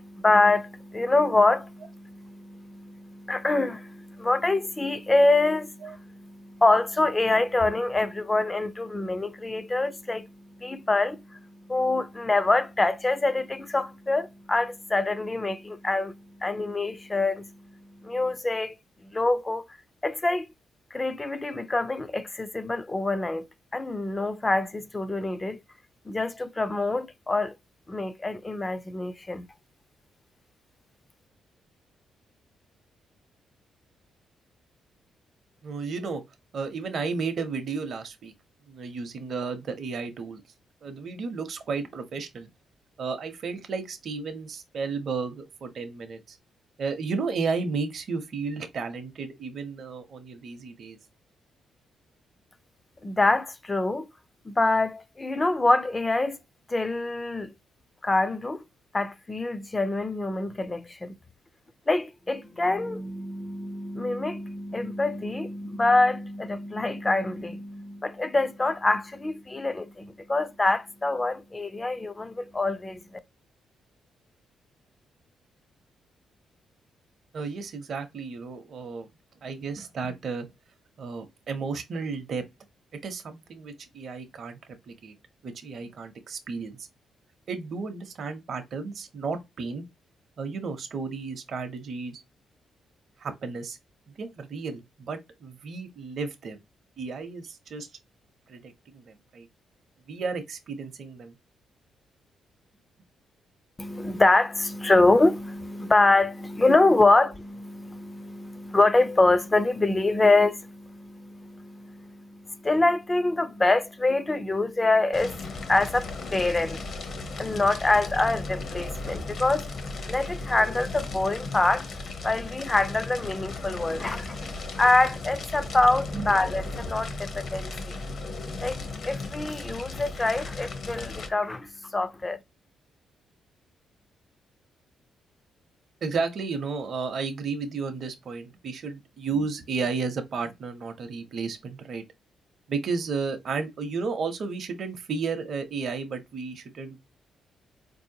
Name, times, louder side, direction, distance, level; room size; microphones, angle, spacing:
voice 1, 0.0-17.5 18.0-18.8 19.1-19.6 20.0-20.5 20.9-23.5 23.7-25.6 26.1-27.5 27.9-29.5 53.0-54.1 54.5-56.4 56.7-57.5 58.0-58.6 58.9-61.1 61.9-73.2 103.8-116.9 117.4-119.7 120.1-121.9 122.2-124.4 124.7-128.0 128.6-132.4, left 2 dB, 20° left, 0.4 m, -25 dB
voice 2, 35.6-36.2 36.5-38.3 38.7-40.4 40.8-42.5 43.0-46.4 46.8-51.0 77.3-79.1 79.4-80.5 81.0-82.4 83.0-84.6 84.9-85.1 85.4-86.9 87.5-89.8 90.4-92.2 93.2-93.8 94.2-96.6 97.0-97.9 98.5-99.5 100.1-101.3 126.1-126.3 136.0-142.0 142.7-147.0, right 4 dB, 50° right, 0.7 m, -33 dB
Fire, 115.1-131.3, left 3 dB, 50° left, 0.8 m, -36 dB
4.2 x 2.7 x 2.6 m
cardioid pair, 125°, 0 cm